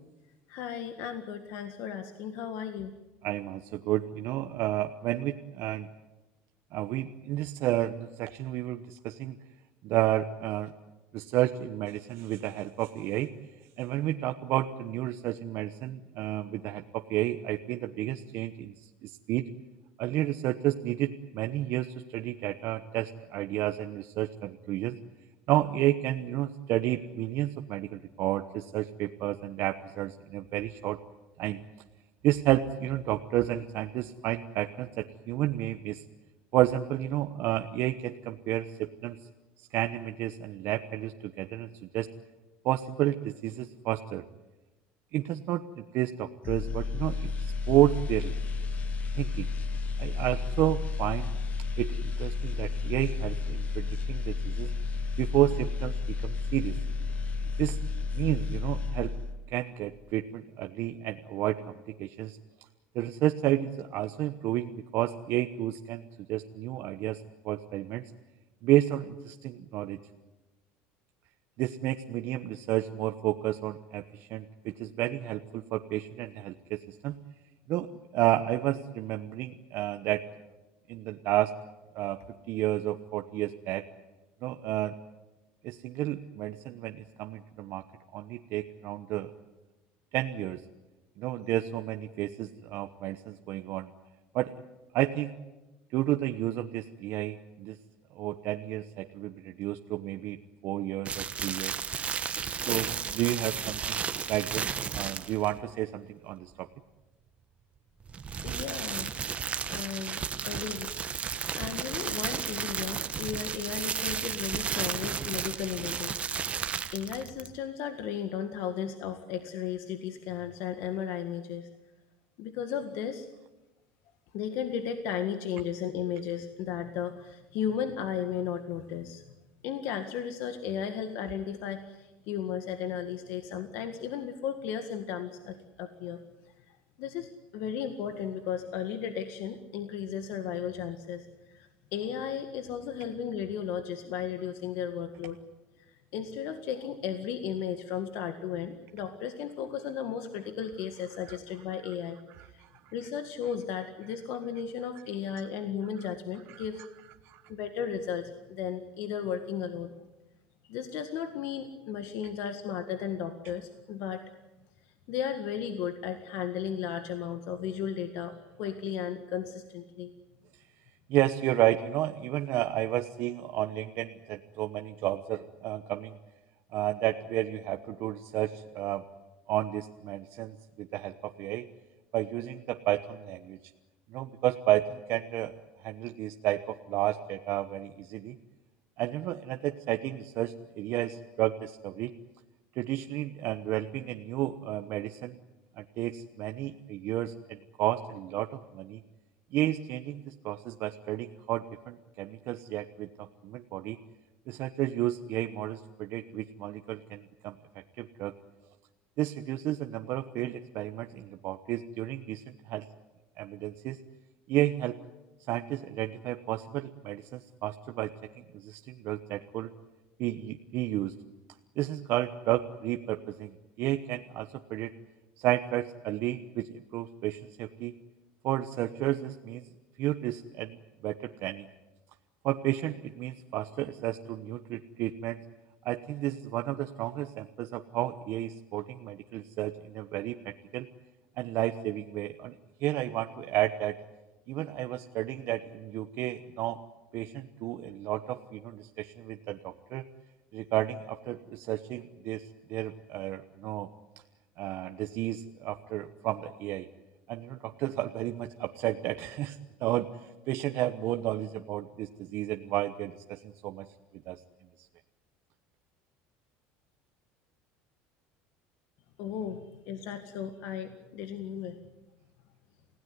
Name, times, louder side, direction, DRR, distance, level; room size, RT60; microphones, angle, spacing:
voice 1, 0.5-2.9 108.4-109.1 109.7-116.6 116.9-121.7 122.4-123.3 124.3-129.2 129.6-136.2 137.0-145.4 146.1-152.2 152.5-152.6 152.9-156.8 157.5-159.9 160.7-164.2 165.1-170.1 269.2-271.8, left 8 dB, 65° left, 8 dB, 1.8 m, -35 dB
voice 2, 3.2-5.9 6.7-9.4 9.8-10.7 11.1-13.3 13.8-19.4 20.0-25.0 25.5-31.0 31.4-31.6 32.2-36.0 36.5-39.2 39.6-42.1 42.6-44.2 45.1-48.3 49.2-49.5 50.0-51.3 51.8-54.7 55.2-56.0 56.2-56.8 57.6-57.8 58.1-59.1 59.5-61.6 62.0-62.4 62.9-68.1 68.6-70.0 71.6-77.2 77.7-80.2 80.9-81.5 81.9-82.2 82.5-83.9 84.4-85.0 85.6-87.8 88.1-89.3 90.1-90.6 91.2-93.9 94.3-94.5 94.9-95.3 95.9-97.8 98.1-100.4 100.6-101.8 102.6-104.7 104.9-106.7 151.2-151.4 151.8-151.9 152.3-152.7 156.5-156.6 157.2-157.4 171.1-176.2 176.7-179.0 179.5-181.7 182.1-183.6 184.1-185.5 185.8-188.4 189.0-192.1 192.7-195.4 195.8-199.0 199.5-204.0 204.5-208.3 209.2-212.9 213.4-214.0 214.5-215.0 215.5-219.7 220.2-221.1 221.8-224.9 225.4-227.9 228.4-229.7 230.0-231.7 232.4-235.4 235.8-240.9 241.4-244.0 244.5-246.8 247.1-250.1 250.5-253.9 254.6-256.9 257.3-263.9 264.1-264.4 264.8-264.9, right 14 dB, 60° right, 6 dB, 1.0 m, -31 dB
sound 1, 46.4-59.6 59.9-60.1, left 4 dB, 30° left, 1.2 m, -32 dB
sound 2, 101.0-105.5 108.0-117.6, right 7 dB, 30° right, 1.2 m, -33 dB
29.0 x 16.5 x 9.6 m, 1.1 s
cardioid pair, 130°, 5 cm